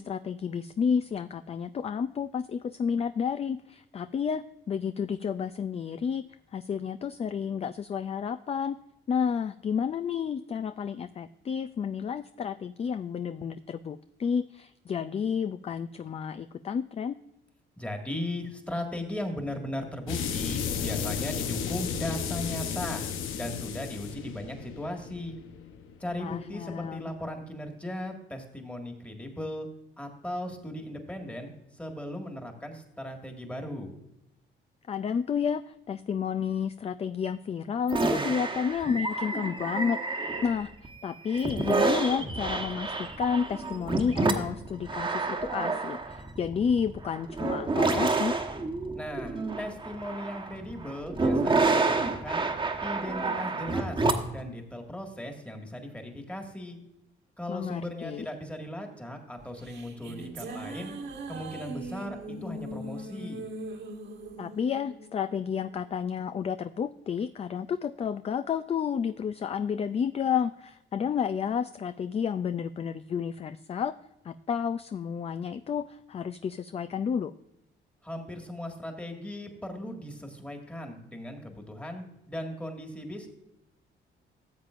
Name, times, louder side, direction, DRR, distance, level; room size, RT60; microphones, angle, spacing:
voice 1, 0.0-6.2 6.5-8.8 9.1-17.2 26.2-27.1 34.9-40.0 40.4-48.3 57.5-58.3 64.4-73.9 74.2-77.3, left 7 dB, 30° left, 12 dB, 0.4 m, -31 dB
voice 2, 17.8-23.0 23.3-25.4 26.0-29.7 30.0-33.9 48.9-52.4 52.8-56.8 57.4-60.9 61.3-63.5 78.0-83.3, left 1 dB, 5° left, 3 dB, 1.8 m, -37 dB
sound 1, 20.1-26.6, left 7 dB, 90° left, 0.8 m, -34 dB
sound 2, 37.9-40.9 41.3-54.4, right 3 dB, 25° right, 1.2 m, -29 dB
sound 3, 59.4-66.0, right 1 dB, 65° right, 1.5 m, -40 dB
13.5 x 7.4 x 2.5 m, 0.85 s
cardioid pair, 90°, 20 cm